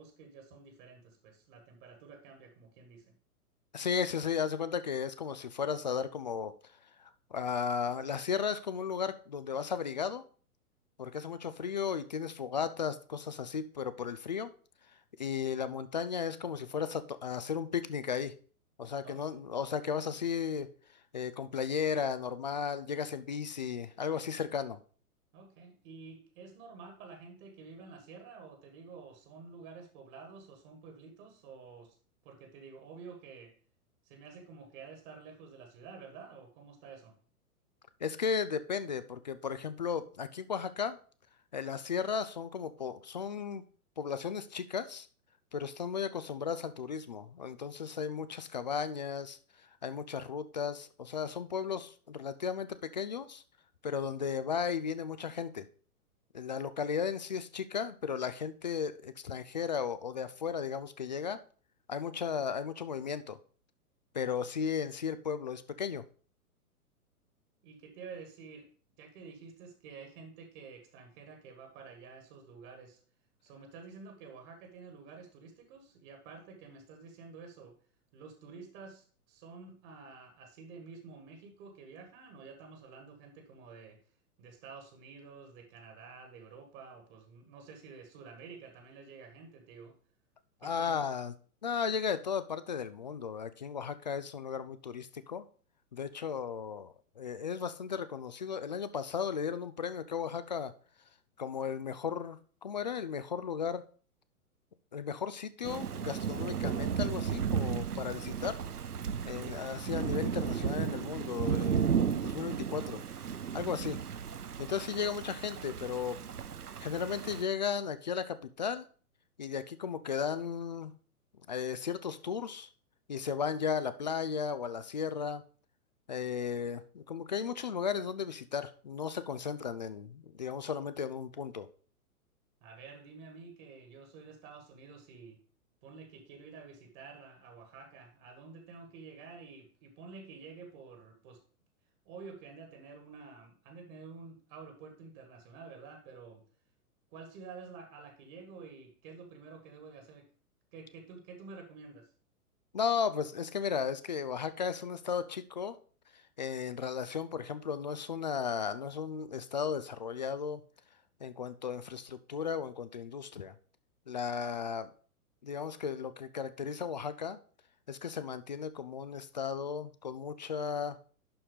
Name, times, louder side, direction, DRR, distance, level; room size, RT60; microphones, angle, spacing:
voice 1, 0.0-3.1 19.0-19.2 25.3-32.0 32.2-33.5 34.0-37.2 67.6-68.7 69.0-73.0 73.4-77.8 78.1-84.0 84.4-90.0 90.6-90.9 109.4-109.6 132.6-135.4 135.8-141.4 142.0-146.4 147.1-150.3 150.7-152.1, right 5 dB, 30° right, 5 dB, 1.7 m, -50 dB
voice 2, 3.7-6.5 7.0-10.2 11.0-14.5 15.2-18.3 18.8-20.7 21.1-24.8 38.0-41.0 41.5-43.6 44.0-45.1 45.5-49.4 49.8-53.4 53.8-55.7 56.3-61.4 61.9-63.4 64.1-66.0 90.6-91.3 91.6-95.4 95.9-100.7 101.4-103.8 104.9-108.7 109.2-113.0 113.5-114.0 114.6-116.2 116.8-118.9 119.4-120.9 121.5-122.7 123.1-125.4 126.1-131.7 152.7-155.8 156.1-160.6 161.2-163.5 164.1-164.9 165.4-167.4 167.9-171.0, left 7 dB, 30° left, 13 dB, 0.4 m, -35 dB
Thunder / Rain, 105.6-117.4, right 7 dB, 75° right, 0.7 m, -34 dB
11.0 x 4.2 x 5.0 m, 0.42 s
figure-of-eight pair, 110°, 45 cm